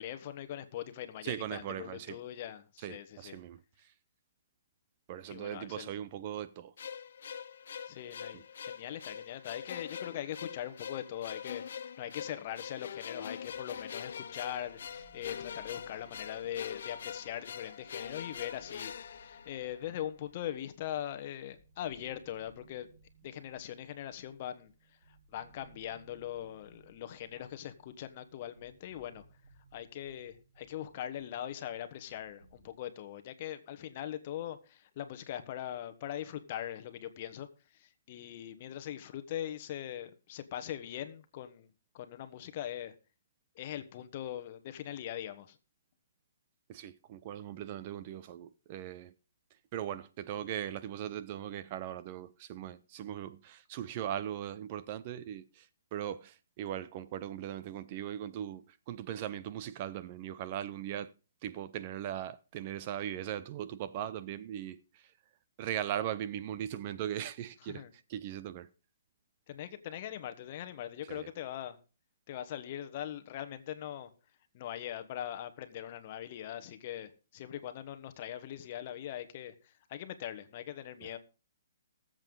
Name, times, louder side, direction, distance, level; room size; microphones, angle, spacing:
voice 1, 0.0-3.3 5.3-5.9 7.9-22.9 23.2-24.7 25.3-29.2 29.7-37.5 37.7-41.7 41.9-42.9 43.5-45.6 67.7-67.9 69.5-71.8 72.3-74.1 74.5-81.2, left 11 dB, 35° left, 1.2 m, -41 dB
voice 2, 1.2-2.2 2.8-3.9 5.1-6.7 8.3-8.4 46.7-49.1 49.7-61.1 61.4-65.1 65.6-68.7 71.1-71.3 81.0-81.1, right 11 dB, 30° right, 0.6 m, -39 dB
sound 1, 6.8-20.0, left 7 dB, 60° left, 0.8 m, -44 dB
sound 2, 13.3-32.7, right 3 dB, 75° right, 3.9 m, -63 dB
19.5 x 7.7 x 3.9 m
hypercardioid pair, 165°, 0 cm